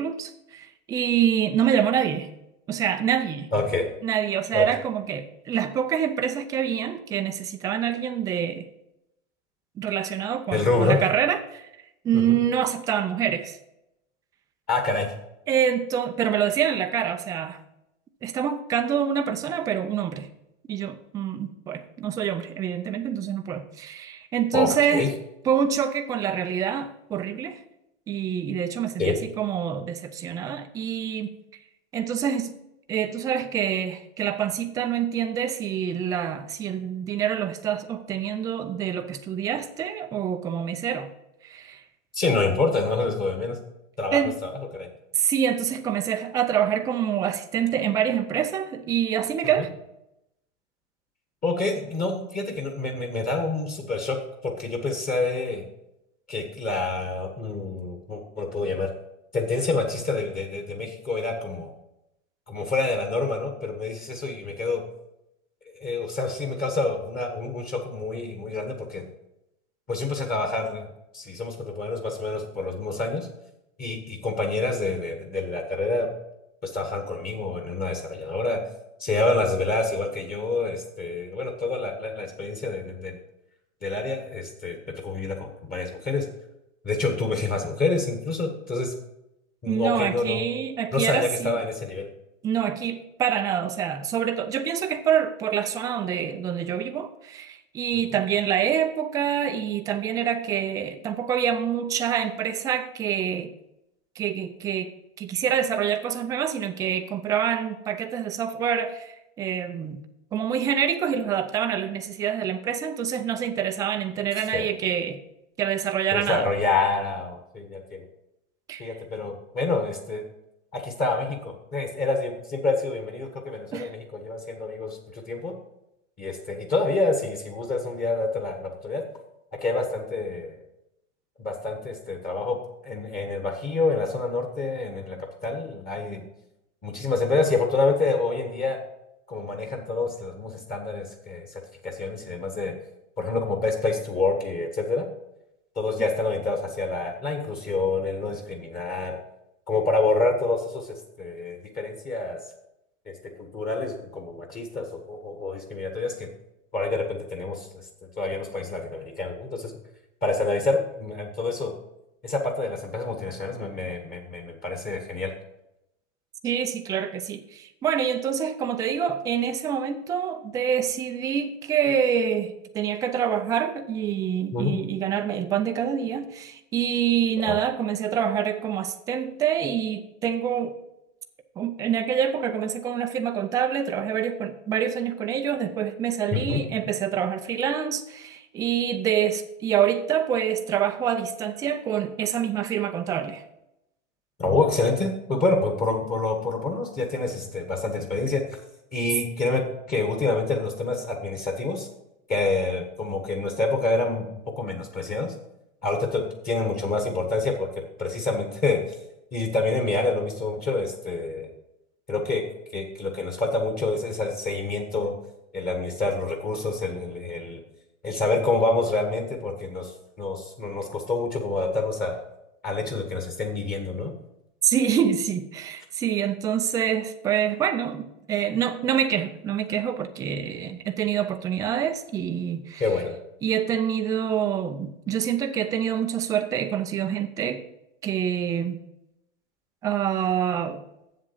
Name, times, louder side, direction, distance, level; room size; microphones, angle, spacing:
voice 1, 0.0-2.3 2.7-3.5 4.0-8.7 9.8-11.7 12.0-13.6 15.5-17.6 18.2-20.3 20.7-25.1 25.4-27.6 28.1-31.3 31.9-32.5 32.9-41.1 41.4-41.8 44.1-44.3 45.1-49.7 89.7-91.5 92.4-103.5 104.2-104.9 105.2-110.0 110.3-115.2 115.6-116.5 118.7-118.9 123.7-123.9 166.4-180.8 181.6-193.4 224.6-232.8 233.4-237.6 238.0-238.8 239.8-240.8, right 9 dB, 10° right, 0.3 m, -26 dB
voice 2, 3.5-3.9 4.5-4.7 10.5-11.0 12.1-12.2 14.7-15.1 24.5-25.1 29.0-29.2 42.1-43.6 44.0-44.9 49.6-49.7 51.4-54.2 54.4-55.6 56.3-58.9 59.3-61.7 62.5-64.8 65.8-69.0 69.9-70.9 71.1-73.3 73.8-76.1 76.6-78.6 79.0-83.2 83.8-84.8 85.0-86.2 86.8-88.9 89.6-90.4 90.9-92.1 114.5-114.7 116.1-118.1 118.8-120.2 120.7-125.5 126.2-129.0 129.6-130.6 131.4-132.6 132.8-135.2 135.4-136.2 136.8-138.8 139.3-142.7 143.2-145.1 145.7-149.2 149.7-152.4 153.4-156.3 156.7-157.8 158.2-159.7 160.2-161.7 162.2-165.3 174.5-174.8 177.4-177.6 186.3-186.6 194.4-198.6 198.9-199.6 199.9-201.9 202.3-204.3 204.5-205.3 205.8-207.7 208.0-209.0 209.3-211.5 212.1-212.4 212.7-215.1 215.5-217.6 218.0-219.9 220.2-222.2 222.6-224.1 232.8-233.2, left 3 dB, 20° left, 1.5 m, -27 dB
7.6 x 7.4 x 5.4 m
hypercardioid pair, 115°, 39 cm